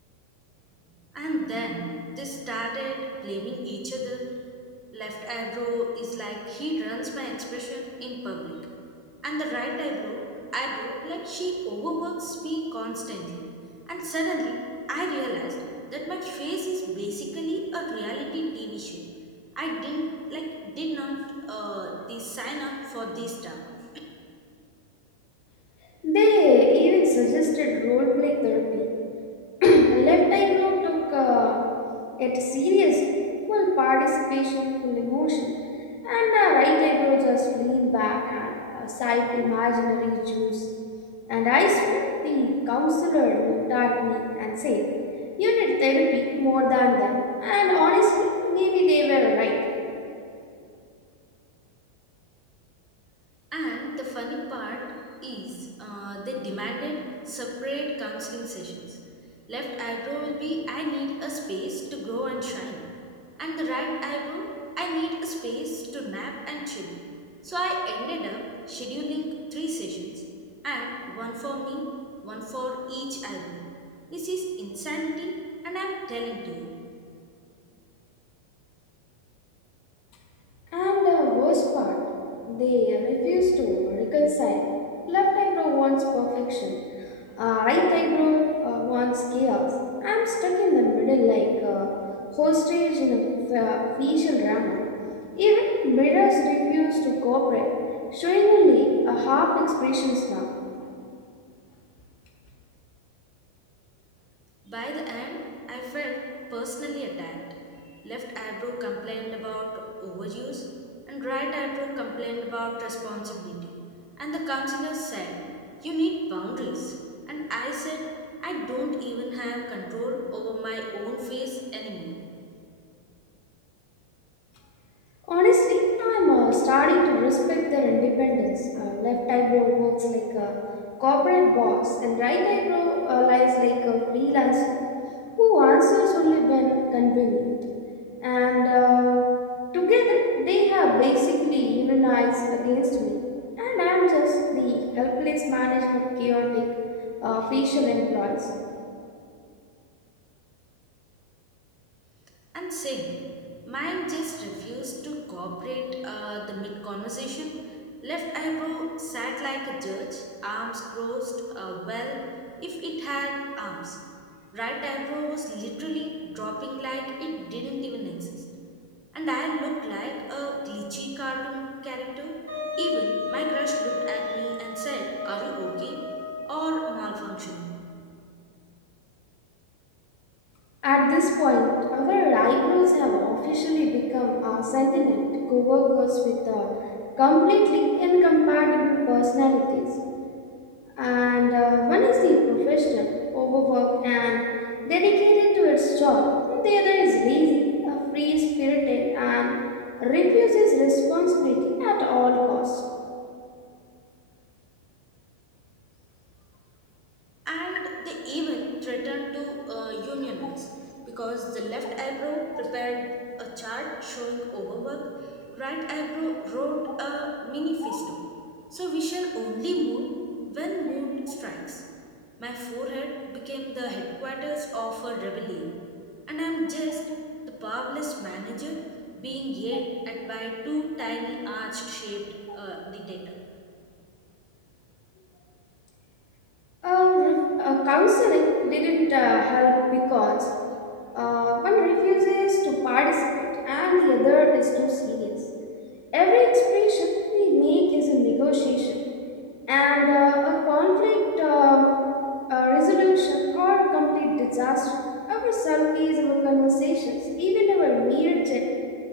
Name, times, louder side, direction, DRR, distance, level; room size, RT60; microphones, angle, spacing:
voice 1, 1.1-4.2 4.9-8.6 9.2-10.2 10.5-13.4 13.9-14.6 14.9-15.6 15.9-19.0 19.6-23.7 53.5-54.8 55.2-59.0 59.5-62.8 63.4-64.5 64.8-67.0 67.4-70.2 70.6-71.9 72.2-73.7 74.1-75.3 75.6-76.7 104.6-106.2 106.5-107.4 107.7-110.6 111.1-115.4 115.8-116.9 117.3-118.1 118.4-122.1 152.5-153.2 153.6-162.2 162.6-164.0 164.5-168.4 169.1-172.4 172.8-176.0 176.5-177.7 207.4-210.7 211.1-213.1 213.4-218.2 218.7-220.1 220.5-221.8 222.4-225.8 226.3-227.0 227.4-228.8 229.2-232.3 232.5-233.4, right 1 dB, 20° right, 0 dB, 1.3 m, -32 dB
voice 2, 26.0-28.9 29.6-31.6 32.2-33.0 33.5-35.5 36.0-40.7 41.3-44.8 45.4-49.6 80.7-82.0 82.5-84.6 85.1-86.7 87.4-89.7 90.0-91.9 92.4-94.8 95.4-97.7 98.1-100.5 125.3-130.6 131.0-134.8 135.4-137.5 138.2-139.2 139.7-143.2 143.6-146.7 147.2-148.5 180.8-186.7 187.2-189.9 191.0-194.4 194.8-199.5 200.0-202.8 217.8-218.0 224.8-224.9 231.0-231.1 236.8-240.5 241.1-245.3 246.1-249.0 249.7-252.0 252.5-254.9 255.3-258.6, left 2 dB, 45° left, 2 dB, 0.9 m, -21 dB
Wind instrument woodwind instrument, 172.5-176.8, left 3 dB, 80° right, 1.8 m, -31 dB
8.5 x 7.8 x 3.0 m, 2.5 s
figure-of-eight pair, 90°, 0 cm